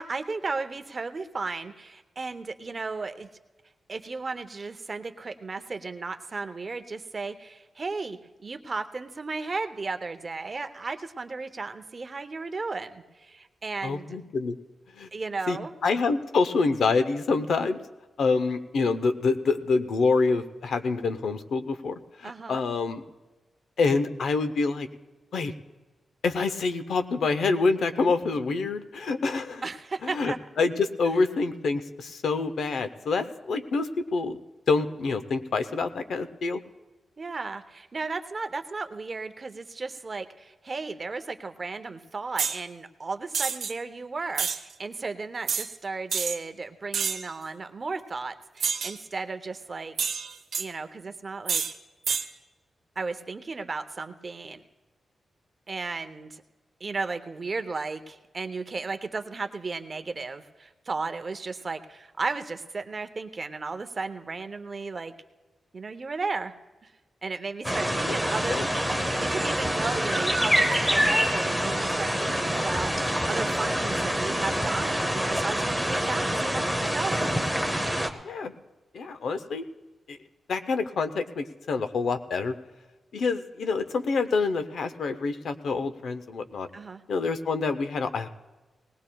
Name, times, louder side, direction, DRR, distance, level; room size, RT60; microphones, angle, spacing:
voice 1, 0.0-3.3 3.9-14.1 15.1-15.7 22.2-22.6 29.6-30.4 31.0-31.2 37.2-50.1 50.6-51.6 53.0-54.6 55.7-56.4 56.8-65.1 65.7-66.5 66.8-66.9 67.2-68.6 68.9-77.4 86.7-87.0, right 4 dB, 35° right, 9 dB, 0.6 m, -34 dB
voice 2, 13.8-14.6 15.0-15.1 15.5-15.6 15.8-17.8 18.2-23.0 23.8-24.9 25.3-25.5 26.2-29.6 30.0-34.4 34.7-36.6 68.1-68.2 68.5-68.7 78.2-78.5 78.9-79.7 80.1-80.2 80.5-82.5 83.1-86.7 87.1-88.3, left 4 dB, 70° left, 9 dB, 0.7 m, -26 dB
sound 1, 42.4-42.6 43.3-43.7 44.4-44.6 45.5-45.7 46.1-46.4 46.9-47.3 48.6-49.0 50.0-50.7 51.5-51.7 52.1-52.3, right 6 dB, 75° right, 0.8 m, -28 dB
Rain in small eucalyptus forest, 67.6-78.1, equal, 5° left, 0.8 m, -26 dB
19.5 x 18.0 x 2.3 m, 1.2 s
wide cardioid pair, 155°, 0 cm